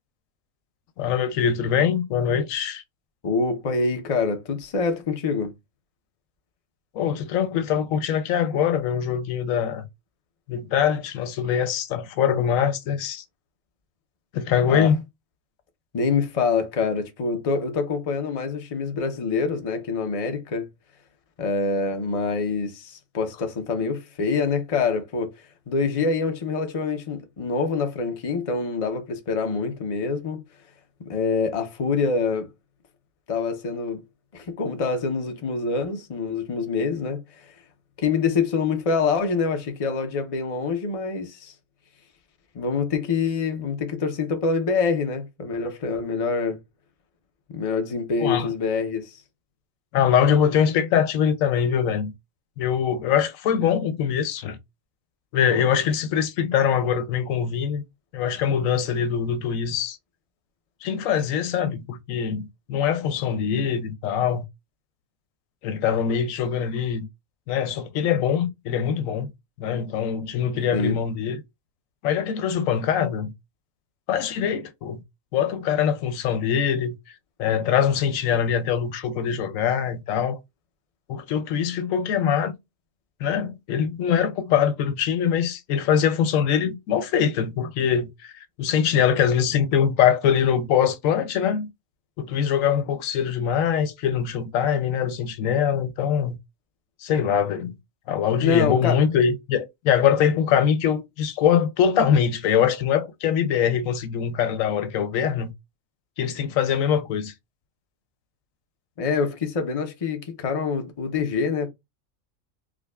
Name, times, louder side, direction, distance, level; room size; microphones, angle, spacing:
voice 1, 1.0-2.8 6.9-9.9 10.5-13.2 14.3-15.0 48.2-48.5 49.9-52.1 52.6-54.6 55.3-57.8 58.1-60.0 60.8-64.4 65.6-67.1 67.5-69.3 69.6-71.4 72.0-73.3 74.1-75.0 75.3-76.9 77.4-80.4 81.1-82.5 83.2-88.3 88.6-91.7 92.2-96.4 97.0-97.7 98.1-105.5 106.2-107.3, left 8 dB, 90° left, 1.0 m, -23 dB
voice 2, 3.2-5.5 14.7-14.9 15.9-20.7 21.4-25.3 25.7-30.4 31.1-32.5 33.3-34.0 34.3-37.5 38.0-41.5 42.5-46.6 47.5-49.1 63.5-63.7 70.7-71.0 98.4-99.0 109.0-111.7, left 4 dB, 35° left, 0.6 m, -25 dB
4.8 x 2.3 x 2.3 m
omnidirectional pair, 1.3 m